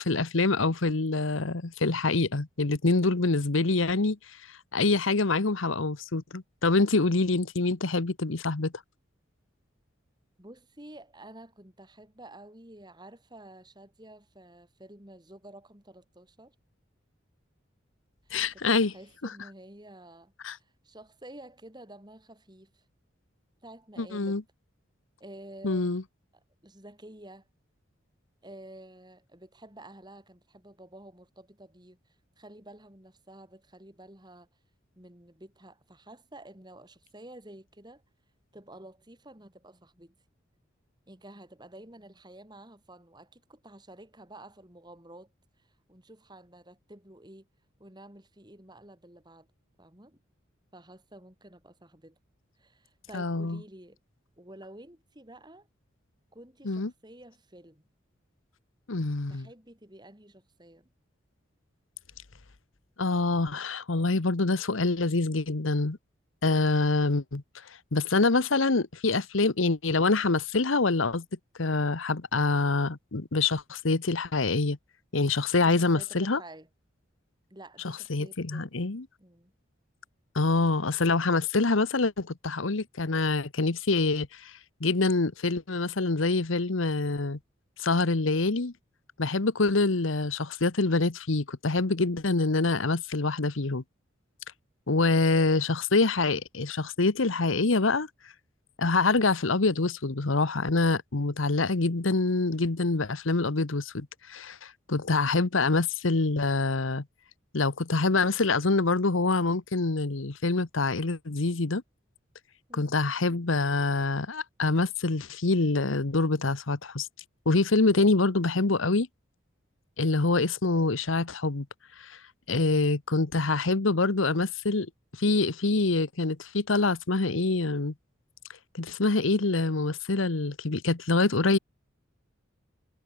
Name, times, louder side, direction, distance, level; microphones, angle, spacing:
voice 1, 0.0-4.2 4.7-8.7 18.3-18.9 20.4-20.6 24.0-24.4 25.6-26.0 53.1-53.6 56.6-56.9 58.9-59.5 63.0-66.0 66.4-67.4 67.9-71.2 71.6-74.8 75.1-76.4 78.1-79.1 80.3-84.5 84.8-87.4 87.8-88.7 89.2-93.8 94.9-98.1 98.8-107.0 107.5-111.8 112.7-117.1 117.5-119.1 120.0-121.7 122.0-122.2 122.5-124.9 125.2-127.9 128.7-131.6, left 3 dB, 80° left, 1.2 m, -25 dB
voice 2, 10.4-16.6 18.3-22.8 23.6-24.4 25.2-26.0 26.6-27.5 28.4-34.5 35.0-38.0 38.5-40.2 41.1-45.3 45.6-47.5 47.8-49.5 49.8-50.2 50.7-52.2 52.6-54.0 54.4-55.7 56.3-57.8 59.3-60.9 75.5-76.7 77.5-78.7 79.2-79.5 112.7-112.9, right 1 dB, 20° right, 3.6 m, -50 dB
head